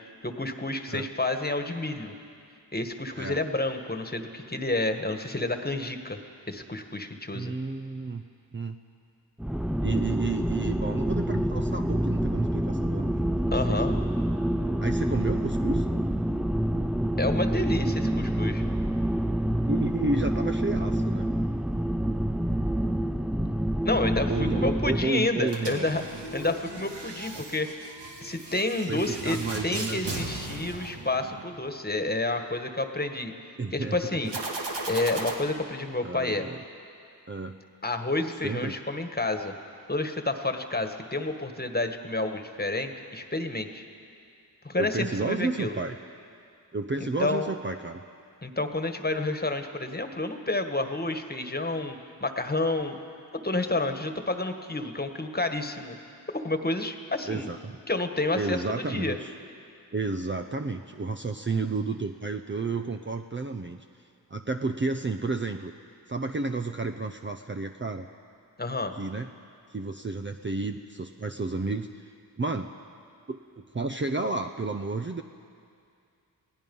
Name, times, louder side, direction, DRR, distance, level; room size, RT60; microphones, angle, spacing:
voice 1, 0.2-2.1 2.7-6.2 6.5-7.5 13.5-13.9 17.2-18.6 23.8-26.0 26.3-27.8 28.2-29.4 29.6-33.3 33.7-34.3 34.8-36.5 37.8-39.5 39.9-43.8 44.6-45.7 47.0-47.5 48.4-53.0 53.4-56.0 56.3-57.5 57.9-59.2 68.6-68.9, left 2 dB, 25° left, 6 dB, 1.6 m, -29 dB
voice 2, 7.3-8.2 8.5-8.8 9.8-13.1 13.4-13.8 14.8-15.9 19.7-21.3 24.3-25.9 27.3-27.4 28.9-30.3 33.6-34.0 36.0-36.6 37.3-37.6 38.4-38.7 44.8-46.0 46.7-48.0 57.3-57.8 58.3-59.3 59.9-63.8 64.3-65.7 66.1-68.1 68.9-69.3 69.7-72.1 72.4-72.7 73.3-75.2, right 3 dB, 30° right, 5 dB, 0.7 m, -31 dB
sound 1, 9.4-25.1, right 1 dB, ahead, 0.4 m, -27 dB
sound 2, 25.4-31.6 34.3-35.3, right 2 dB, 80° right, 2.4 m, -37 dB
28.0 x 18.0 x 5.5 m, 2.4 s
cardioid pair, 60°, 41 cm